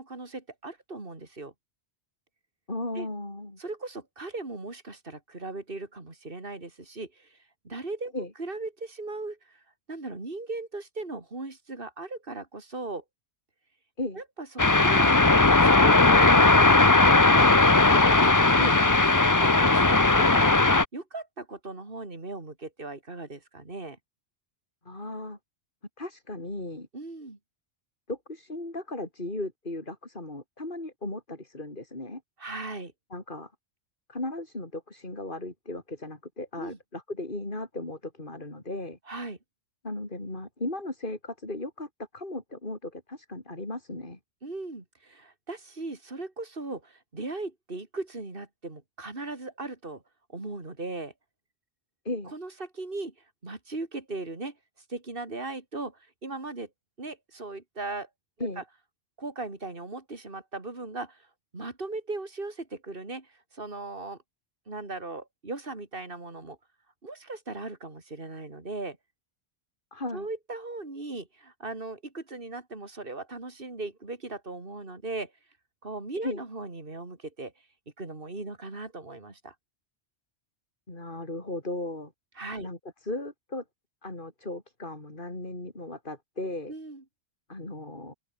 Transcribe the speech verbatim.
可能性ってあると思うんですよ。あで、あ、それこそ彼ももしかしたら比べているかもしれないですし、誰でもええ、比べてしまう、なんだろう、人間としての本質があるからこそ、ええ、やっぱその、自分の自分にその良かったことの方に目を向けてはいかがですかね？ああ、ま、確かに、うん。独身だから自由っていう楽さもたまに思ったりするんですね。はい。なんか、必ずしも独身が悪いってわけじゃなくて、あ、うん。楽でいいなって思う時もあるので、はい。なので、まあ、今の生活で良かったかもって思う時は確かにありますね。うん。だし、それこそ出会いっていくつになっても必ずあると思うので、ええ、この先に待ち受けているね、素敵な出会いと、今までね、そういった、ええ、なんか、後悔みたいに思ってしまった部分が、まとめて押し寄せてくるね、その、なんだろう、良さみたいなものも、もしかしたらあるかもしれないので、はい、そういった方に、あの、いくつになってもそれは楽しんでいくべきだと思うので、こう、未ええ。来の方に目を向けていくのもいいのかなと思いました。なるほど。はい。なんかずっと、あの、長期間も何年にもわたって、うん。あの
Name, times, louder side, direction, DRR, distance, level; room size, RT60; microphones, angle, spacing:
voice 1, 0.0-1.5 3.0-3.1 3.6-7.4 7.6-8.1 8.4-9.6 9.9-13.0 14.1-15.1 15.6-17.5 17.9-20.6 20.9-24.0 26.9-27.4 32.4-32.9 36.6-36.8 39.1-39.4 44.4-50.0 50.3-51.1 52.3-53.1 53.4-54.6 54.9-56.7 57.0-58.1 58.4-58.6 59.2-61.3 61.5-64.2 64.7-66.6 67.0-69.0 70.1-75.3 75.8-77.5 78.0-79.5 82.4-82.7 86.7-87.0, right 2 dB, 60° right, 3.6 m, -38 dB
voice 2, 2.7-3.6 8.1-8.3 14.0-14.2 18.6-18.8 24.8-25.4 26.0-26.9 28.1-32.2 33.1-33.5 34.1-39.0 39.8-44.2 52.0-52.3 58.4-58.6 69.9-70.3 76.2-76.4 80.9-82.1 82.6-83.6 84.0-86.7 87.5-88.1, left 2 dB, 50° left, 4.8 m, -36 dB
sound 1, 14.6-20.8, left 3 dB, 20° left, 0.9 m, -18 dB
open air
omnidirectional pair, 1.1 m